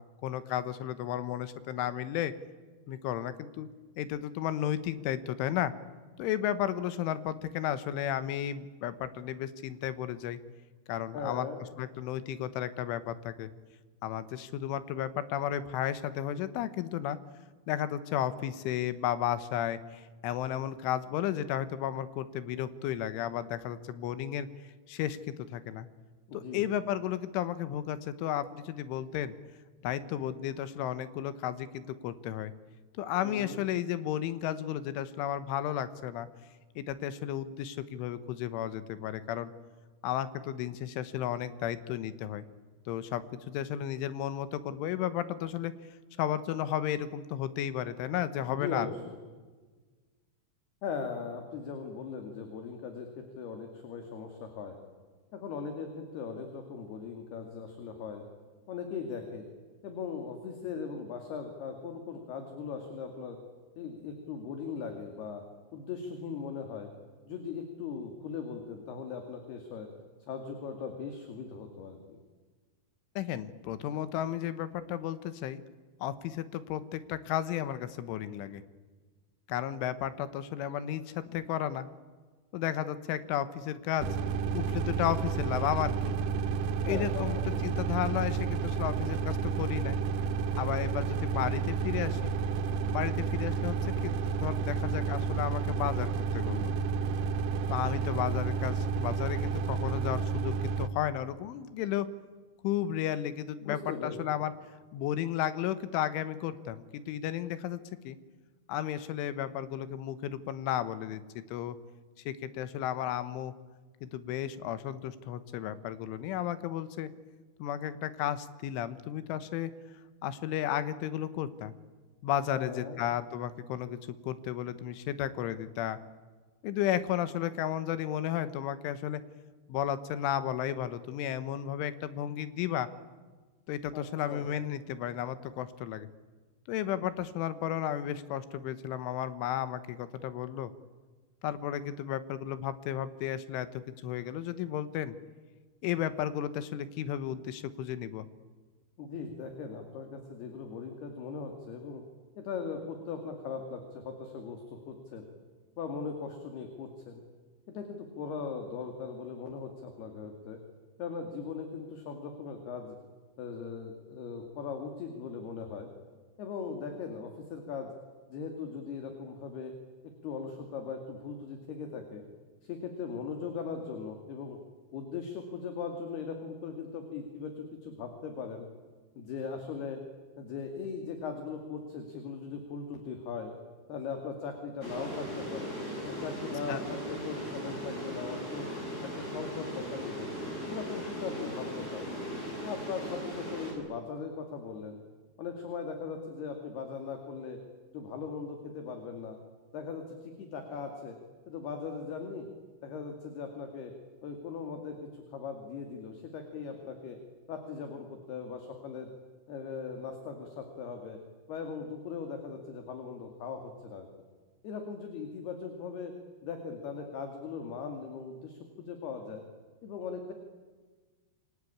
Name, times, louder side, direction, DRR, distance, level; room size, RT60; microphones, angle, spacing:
voice 1, 0.2-2.3 2.9-3.7 4.0-5.8 6.2-10.4 10.9-11.5 11.8-13.5 14.0-17.2 17.7-25.9 26.3-29.4 29.8-32.5 33.0-36.3 36.8-39.5 40.0-42.4 42.9-45.7 46.2-48.9 73.2-75.6 76.0-78.6 79.5-81.9 82.5-84.1 84.5-86.2 86.8-87.4 87.6-90.0 90.6-92.3 92.9-96.7 97.7-102.1 102.6-104.5 104.9-108.2 108.7-111.8 112.3-113.5 114.0-117.1 117.6-119.7 120.2-121.7 122.2-126.0 126.6-129.2 129.7-132.9 133.7-136.1 136.7-140.7 141.4-145.2 145.8-148.3 186.7-186.8, left 11 dB, 85° left, 13 dB, 3.7 m, -33 dB
voice 2, 11.1-11.6 26.3-26.6 33.2-33.6 48.5-49.2 50.8-54.8 55.3-58.2 58.7-59.4 59.8-63.4 63.8-65.4 65.7-66.9 67.3-69.9 70.3-72.2 86.9-87.7 103.7-104.2 122.5-123.0 133.9-134.5 149.0-152.0 152.4-155.3 155.8-157.2 157.7-160.6 161.0-163.0 163.4-165.9 166.4-167.9 168.3-169.7 170.2-172.2 172.6-174.6 174.9-178.7 179.2-180.0 180.4-183.5 183.9-185.7 186.1-188.7 189.0-190.3 190.7-192.1 192.6-195.0 195.4-197.6 197.9-199.4 199.7-201.2 201.5-202.5 202.8-203.9 204.2-207.2 207.5-209.1 209.5-211.2 211.5-214.1 214.6-216.1 216.4-219.4 219.8-220.3, left 5 dB, 60° left, 5 dB, 4.1 m, -39 dB
sound 1, 84.0-100.9, right 5 dB, 70° right, 2.0 m, -31 dB
sound 2, 184.8-193.7, equal, 20° left, 7.6 m, -38 dB
28.0 x 24.5 x 8.7 m, 1.4 s
omnidirectional pair, 5.5 m